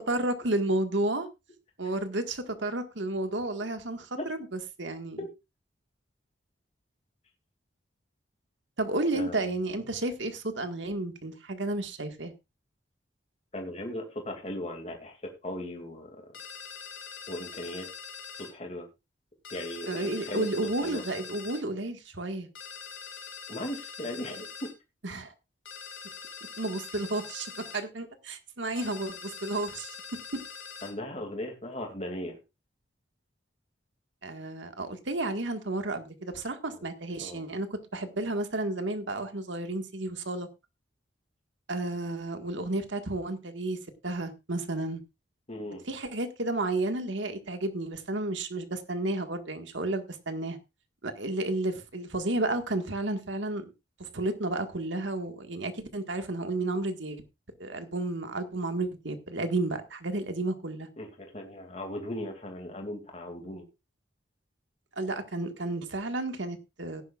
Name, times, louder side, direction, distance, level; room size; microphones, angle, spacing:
voice 1, 0.1-1.3 1.8-5.2 8.8-12.3 19.9-22.5 25.0-25.3 26.6-30.0 34.2-40.5 41.7-43.8 44.0-45.0 45.9-50.6 51.0-53.7 54.0-57.2 57.6-60.9 65.0-67.0, right 2 dB, 75° right, 1.7 m, -32 dB
voice 2, 13.5-15.2 15.4-16.1 17.3-17.9 18.5-18.9 19.5-20.5 20.8-21.0 23.5-24.5 30.8-32.4 37.2-37.5 45.5-45.8 61.0-63.6, left 1 dB, 35° left, 2.5 m, -37 dB
sound 1, 16.3-18.5 19.4-21.6 22.5-24.7 25.7-27.8 28.8-30.9, left 6 dB, 80° left, 2.4 m, -43 dB
17.0 x 10.5 x 2.4 m
head